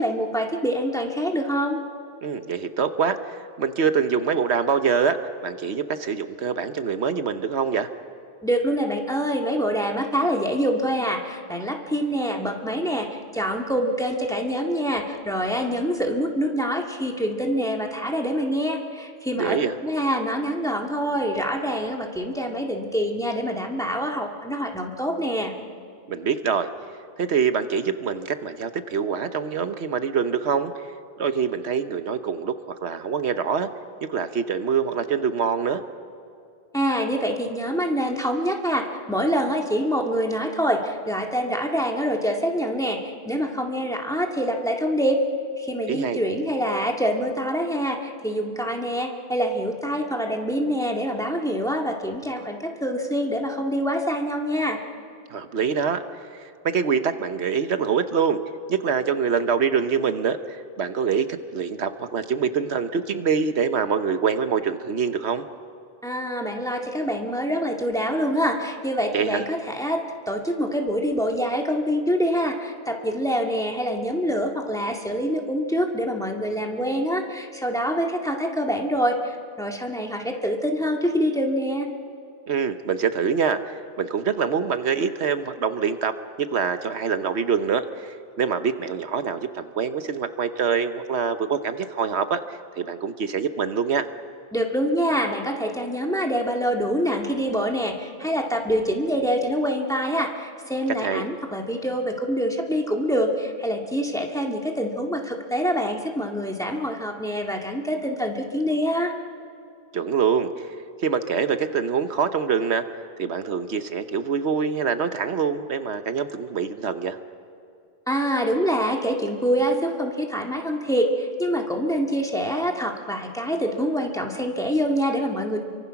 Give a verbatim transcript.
bạn một vài thiết bị an toàn khác được không? Ừ, vậy thì tốt quá. Mình chưa từng dùng máy bộ đàm bao giờ á. Bạn chỉ giúp cách sử dụng cơ bản cho người mới như mình được không vậy? Được luôn nè bạn ơi, máy bộ đàm á khá là dễ dùng thôi à. Bạn lắp pin nè, bật máy nè, chọn cùng kênh cho cả nhóm nha. Rồi á, nhấn giữ nút nút nói khi truyền tin nè và thả ra để mà nghe. Khi mà ở Dễ vậy? nhà ha, nói ngắn gọn thôi, rõ ràng á, và kiểm tra máy định kỳ nha để mà đảm bảo á, học nó hoạt động tốt nè. Mình biết rồi. Thế thì bạn chỉ giúp mình cách mà giao tiếp hiệu quả trong nhóm khi mà đi rừng được không? Đôi khi mình thấy người nói cùng lúc hoặc là không có nghe rõ á, nhất là khi trời mưa hoặc là trên đường mòn nữa. À, như vậy thì nhóm á nên thống nhất ha, mỗi lần á chỉ một người nói thôi, gọi tên rõ ràng á rồi chờ xác nhận nè, nếu mà không nghe rõ á thì lặp lại thông điệp. Khi mà Ý di hay. chuyển hay là trời mưa to đó ha, thì dùng còi nè, hay là hiệu tay hoặc là đèn pin nè để mà báo hiệu á và kiểm tra khoảng cách thường xuyên để mà không đi quá xa nhau nha. Hợp lý đó. Mấy cái quy tắc bạn gợi ý rất là hữu ích luôn. Nhất là cho người lần đầu đi rừng như mình nữa. Bạn có gợi ý cách luyện tập hoặc là chuẩn bị tinh thần trước chuyến đi để mà mọi người quen với môi trường tự nhiên được không? À, bạn lo cho các bạn mới rất là chu đáo luôn á. Như vậy thì Vậy bạn hả? có thể á, tổ chức một cái buổi đi bộ dài ở công viên trước đi ha. Tập dựng lều nè hay là nhóm lửa hoặc là xử lý nước uống trước để mà mọi người làm quen á. Sau đó với các thao tác cơ bản rồi, rồi sau này họ sẽ tự tin hơn trước khi đi rừng nè. Ừ, mình sẽ thử nha. Mình cũng rất là muốn bạn gợi ý thêm hoạt động luyện tập, nhất là cho ai lần đầu đi rừng nữa. Nếu mà biết mẹo nhỏ nào giúp làm quen với sinh hoạt ngoài trời hoặc là vượt qua cảm giác hồi hộp á, thì bạn cũng chia sẻ giúp mình luôn nha. Được luôn nha, bạn có thể cho nhóm á, đeo ba lô đủ nặng khi đi bộ nè, hay là tập điều chỉnh dây đeo cho nó quen vai ha. Xem Cách lại hay. ảnh hoặc là video về cung đường sắp đi cũng được, hay là chia sẻ thêm những cái tình huống mà thực tế đó bạn giúp mọi người giảm hồi hộp nè và gắn kết tinh thần cho chuyến đi á. Chuẩn luôn. Khi mà kể về các tình huống khó trong rừng nè, thì bạn thường chia sẻ kiểu vui vui hay là nói thẳng luôn để mà cả nhóm chuẩn bị tinh thần vậy? À đúng là kể chuyện vui á, giúp không khí thoải mái hơn thiệt, nhưng mà cũng nên chia sẻ thật vài cái tình huống quan trọng xen kẽ vô nha để mà mọi người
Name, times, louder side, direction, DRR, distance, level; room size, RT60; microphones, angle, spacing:
voice 1, 0.0-1.8 8.4-19.6 19.8-25.5 36.7-45.2 45.6-54.8 66.0-70.0 70.3-81.9 94.5-109.1 118.1-125.6, equal, 5° left, 1 dB, 2.0 m, -25 dB
voice 2, 2.2-7.9 19.4-19.7 26.1-26.7 27.2-30.9 31.2-32.5 32.8-33.7 34.1-35.8 45.9-46.2 55.3-56.0 56.3-58.4 58.7-65.5 69.1-69.4 82.5-86.1 86.4-94.1 101.0-101.2 109.9-112.8 113.2-117.2, right 6 dB, 90° right, 9 dB, 1.3 m, -25 dB
30.0 x 24.0 x 5.9 m, 2.4 s
omnidirectional pair, 1.1 m